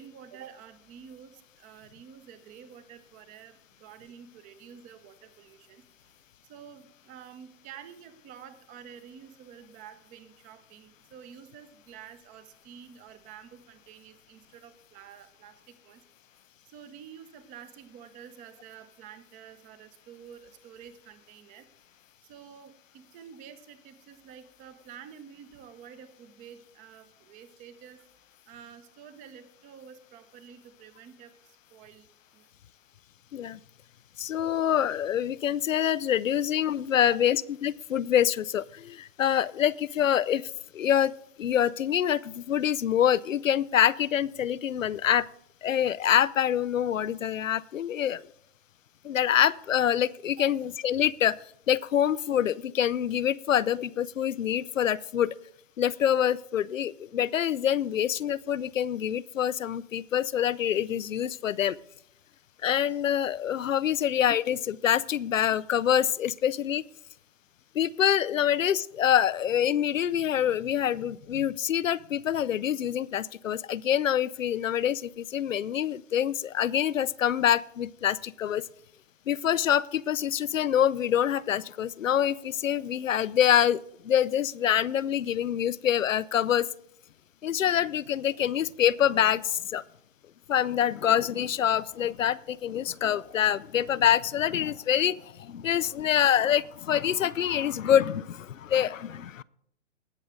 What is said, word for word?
rainwater are reused, uh, reuse the grey water for uh, gardening to reduce the water pollution. So, um, carrying a cloth or a reusable bag when shopping. So, uses glass or steel or bamboo containers instead of pla- plastic ones. So, reuse the plastic bottles as a planters or a store storage container. So, kitchen waste tips is like uh, plan a meal to avoid a food waste, uh, wastages. Uh, store the leftovers properly to prevent a spoil. Yeah. Yeah. So uh, we can say that reducing uh, waste is like food waste also. Uh, like if you're if you're you're thinking that food is more, you can pack it and sell it in one app. A app, I don't know what is the app name. eh, That app, uh, like you can sell it uh, like home food. We can give it for other people who is need for that food, leftover food. Eh, Better is than wasting the food. We can give it for some people so that it, it is used for them. And uh, how you said, yeah, it is plastic bag covers, especially people nowadays. Uh, in middle, we have we had we would see that people have reduced using plastic covers. Again, now if we nowadays if we see many things, again it has come back with plastic covers. Before, shopkeepers used to say no, we don't have plastic covers. Now if we say we had, they are they're just randomly giving newspaper uh, covers. Instead of that, you can they can use paper bags from that grocery shops like that. They can use co- pla- paper bags so that it is very, it is uh, like for recycling it is good. They,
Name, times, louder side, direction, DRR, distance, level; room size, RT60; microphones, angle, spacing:
voice 1, 0.0-5.8 6.5-16.0 16.7-21.6 22.3-28.0 28.5-31.3 31.7-32.1 32.3-32.4 37.1-37.2 50.4-50.5, right 8 dB, 20° right, 12 dB, 0.8 m, -49 dB
voice 2, 34.2-37.4 37.6-41.1 41.4-45.3 45.6-48.2 49.0-51.4 51.7-55.4 55.8-61.8 62.6-66.8 67.7-78.6 79.3-83.8 84.0-86.7 87.4-89.8 90.5-99.4, left 10 dB, 80° left, 18 dB, 0.5 m, -26 dB
19.5 x 6.6 x 3.7 m, 0.72 s
figure-of-eight pair, 125°, 38 cm